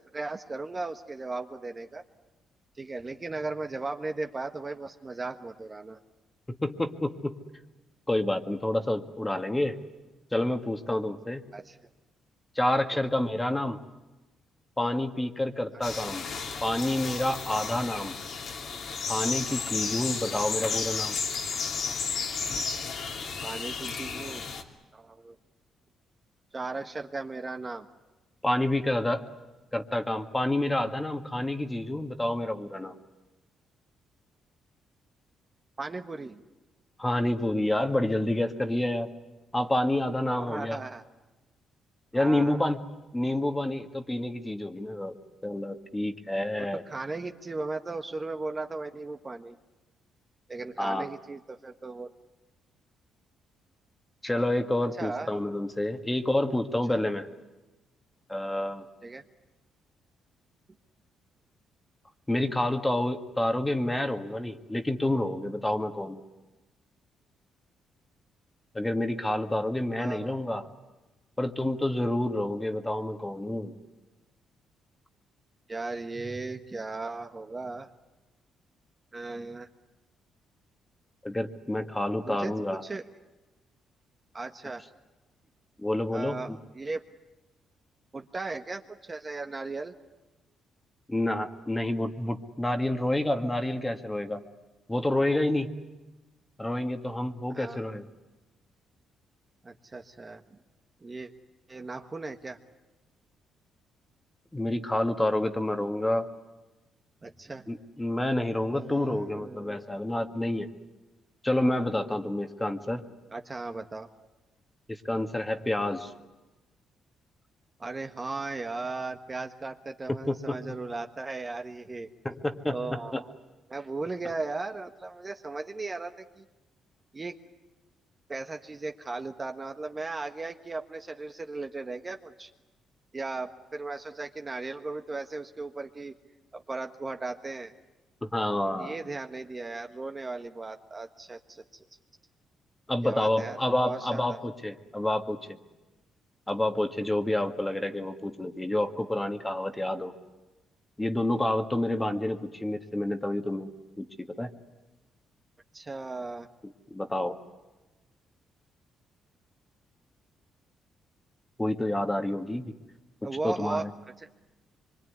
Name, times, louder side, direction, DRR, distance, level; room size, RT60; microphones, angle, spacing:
voice 1, 0.0-2.0 2.8-6.0 11.5-11.8 12.9-13.0 15.7-15.8 23.4-24.4 24.9-25.4 26.5-27.9 35.8-36.4 40.4-41.0 42.1-42.7 46.6-49.6 50.5-52.1 55.0-55.3 56.7-57.0 59.0-59.2 69.9-70.3 75.7-77.9 79.1-79.7 82.2-83.0 84.3-84.8 86.1-87.0 88.1-89.9 97.5-97.8 99.6-100.6 101.0-101.3 101.7-102.6 107.2-107.7 108.7-109.8 113.3-114.1 117.8-122.1 122.7-123.3 123.7-126.5 127.1-127.4 128.3-132.5 133.1-136.1 136.5-137.7 138.8-141.8 143.0-144.4 155.7-156.5 163.2-163.8 164.2-164.3, right 3 dB, 25° right, 5 dB, 1.4 m, -37 dB
voice 2, 6.5-7.3 8.1-9.8 10.3-11.4 12.6-13.8 14.8-16.2 16.6-18.2 19.1-21.1 28.4-29.2 29.7-32.9 37.0-39.1 39.5-40.8 42.1-42.8 43.1-45.2 45.4-46.8 50.8-51.1 54.2-57.3 58.3-58.9 62.3-66.2 68.7-70.7 71.4-73.7 81.2-82.8 85.8-86.6 91.1-94.4 94.9-95.7 96.6-98.1 104.5-106.3 107.7-110.7 111.4-113.0 114.9-116.1 120.1-120.6 122.2-122.8 123.1-123.2 138.2-139.0 142.9-145.6 146.5-150.1 151.0-153.7 154.0-154.5 156.9-157.4 161.6-162.7 163.4-163.9, left 1 dB, 10° left, 6 dB, 1.9 m, -28 dB
sound 1, 15.8-24.6, left 5 dB, 65° left, 2.9 m, -33 dB
24.5 x 24.0 x 9.6 m, 1.1 s
cardioid pair, 90°, 0 cm